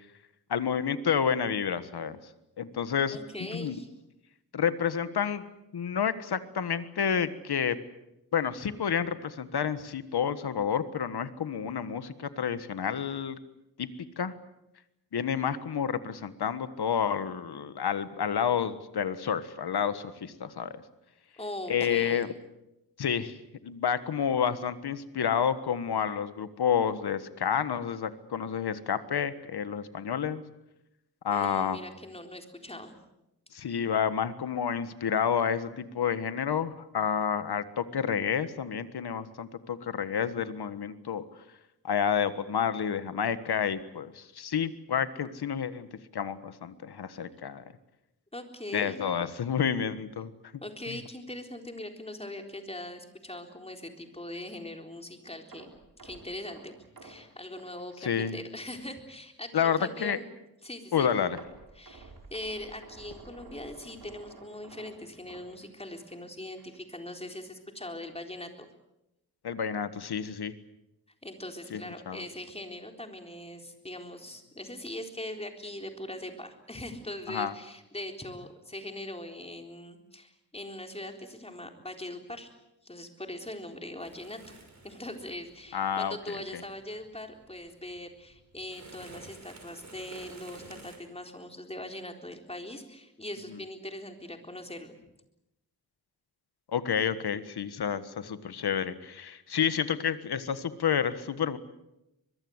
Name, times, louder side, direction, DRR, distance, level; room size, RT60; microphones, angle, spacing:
voice 1, 0.5-2.2 2.6-3.8 4.5-5.4 5.7-7.8 8.3-13.4 13.8-13.9 14.2-14.3 15.1-20.8 21.7-22.3 23.0-23.4 23.6-30.4 31.2-31.8 33.5-41.2 41.8-45.9 46.1-47.6 48.7-50.3 50.9-51.0 58.0-58.4 59.5-60.2 60.9-61.4 69.4-70.5 71.7-71.8 72.1-72.3 77.3-77.5 85.7-86.2 86.5-86.6 96.7-101.6, left 7 dB, 85° left, 13 dB, 1.5 m, -29 dB
voice 2, 3.1-3.9 21.4-22.2 31.3-32.9 48.3-49.0 50.6-55.7 56.0-56.7 57.0-60.2 60.6-61.1 61.8-68.7 71.2-82.5 82.8-84.6 84.8-95.0, left 1 dB, 15° left, 4 dB, 3.9 m, -41 dB
sound 1, 55.5-58.6 58.9-59.0 59.5-59.6 61.4-66.3 66.6-66.8 67.2-67.3, right 3 dB, 65° right, 4.9 m, -51 dB
sound 2, 84.0-91.0, right 3 dB, 45° right, 6.0 m, -52 dB
24.0 x 22.0 x 8.1 m, 0.89 s
wide cardioid pair, 90°, 38 cm